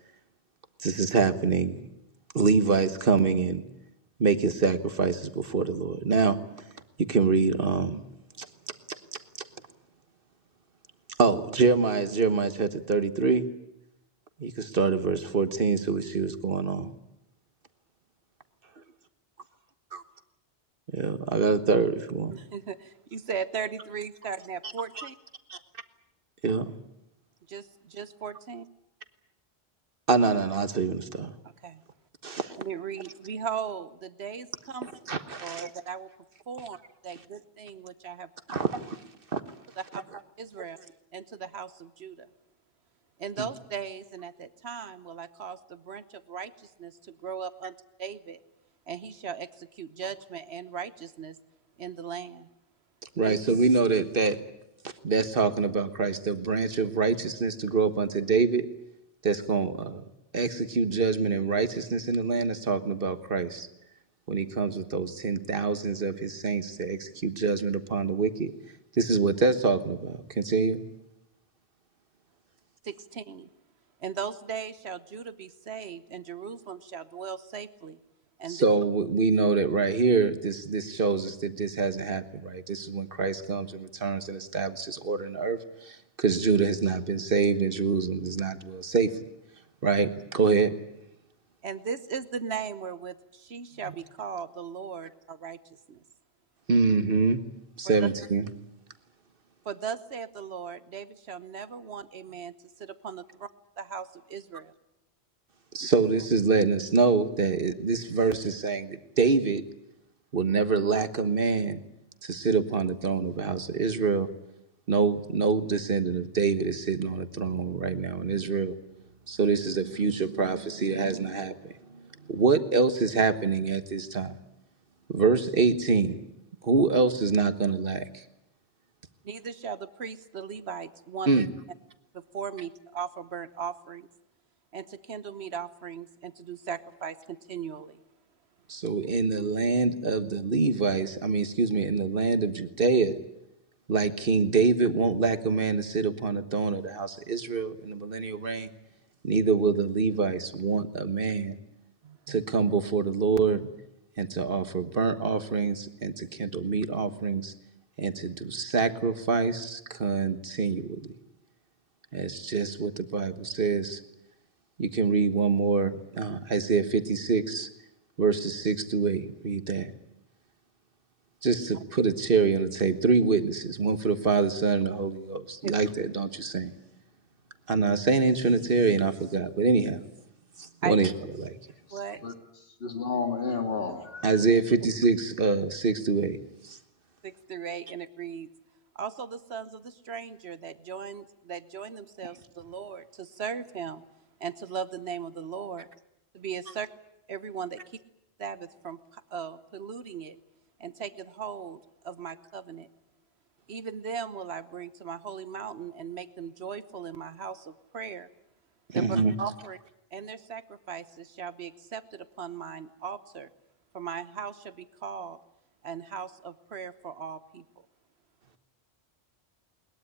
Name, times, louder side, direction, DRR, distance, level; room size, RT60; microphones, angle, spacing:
voice 1, 0.8-1.8 2.3-3.6 4.2-6.4 7.1-8.0 8.4-8.5 11.2-13.4 14.4-16.9 19.9-20.0 20.9-22.3 25.0-25.1 25.5-25.6 26.4-26.7 30.1-31.3 32.2-32.6 35.1-35.7 38.5-38.9 39.3-39.4 43.4-43.5 53.2-54.4 55.0-58.7 59.2-60.0 60.3-63.7 64.3-68.5 68.9-70.8 78.5-89.1 89.8-90.7 96.7-97.4 97.8-98.4 105.7-109.6 110.3-111.8 112.2-114.3 114.9-118.7 119.3-124.3 125.1-126.2 126.6-128.0 131.3-131.5 138.7-143.2 143.9-148.7 149.2-151.6 152.3-153.7 154.2-157.5 158.0-161.0 162.1-164.0 164.8-167.7 168.2-169.9 171.4-176.7 177.7-180.0 180.6-181.1 181.4-181.6 184.2-186.8 208.9-209.3, right 4 dB, 55° right, 11 dB, 1.5 m, -25 dB
voice 2, 22.3-25.2 27.5-28.7 31.4-31.8 32.6-34.9 35.4-36.1 36.5-36.8 37.0-38.3 39.9-40.0 40.4-40.8 41.1-42.3 43.2-48.4 48.9-51.4 51.8-52.5 53.2-53.4 72.8-73.5 74.0-78.0 78.4-78.6 91.6-95.6 95.9-96.0 97.8-98.1 99.6-103.5 103.8-104.7 105.8-106.0 129.2-131.4 132.1-134.1 134.7-138.0 152.0-152.2 171.7-171.8 175.6-175.7 180.8-181.0 181.9-182.2 187.2-188.5 188.9-194.0 194.4-195.9 196.3-196.9 197.3-198.0 198.4-200.4 200.8-202.9 203.7-208.3 208.9-209.8 210.1-213.5 213.9-215.4 215.8-217.6, right 7 dB, 70° right, 13 dB, 1.4 m, -38 dB
voice 3, 181.9-182.3 182.8-184.4, left 5 dB, 60° left, 6 dB, 2.3 m, -32 dB
21.0 x 21.0 x 10.0 m, 0.83 s
omnidirectional pair, 1.1 m